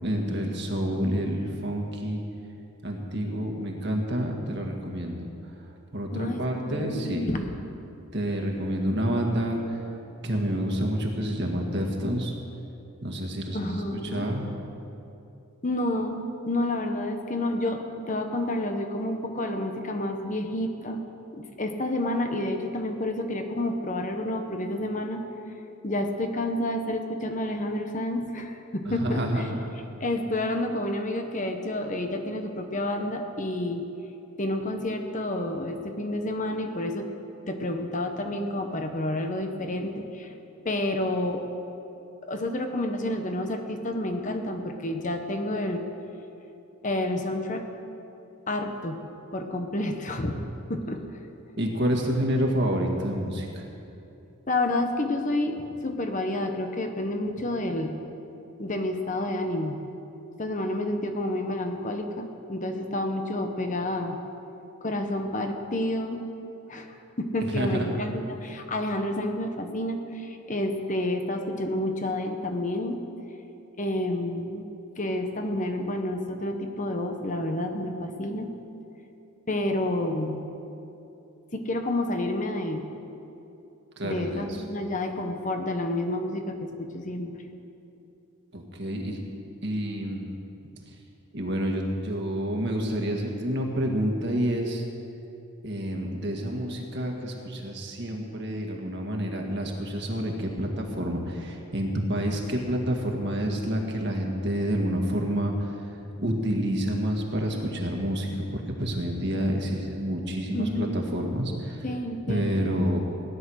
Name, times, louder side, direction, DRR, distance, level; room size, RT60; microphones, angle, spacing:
voice 1, 0.0-2.2 2.8-5.3 5.9-7.3 8.1-9.8 10.2-12.3 13.0-14.5 28.8-29.5 51.6-53.7 67.5-67.9 84.0-84.5 88.5-89.2 89.6-90.3 91.3-94.8 95.6-105.8 106.2-111.8 112.3-113.0, equal, 50° right, 1 dB, 1.9 m, -28 dB
voice 2, 6.1-6.4 6.7-7.5 13.5-14.3 15.6-21.0 21.3-25.2 25.8-29.5 30.0-33.9 34.4-37.1 37.5-40.3 40.6-41.4 42.2-45.8 46.8-47.6 48.5-49.0 49.3-50.4 50.7-51.0 54.5-58.0 58.6-59.8 60.4-64.2 64.8-66.2 66.7-73.0 73.8-74.6 75.0-78.5 79.5-80.4 81.5-82.8 84.0-87.3 110.5-111.0 111.8-112.7, left 1 dB, 35° left, 5 dB, 1.0 m, -29 dB
17.0 x 10.5 x 6.4 m, 2.8 s
head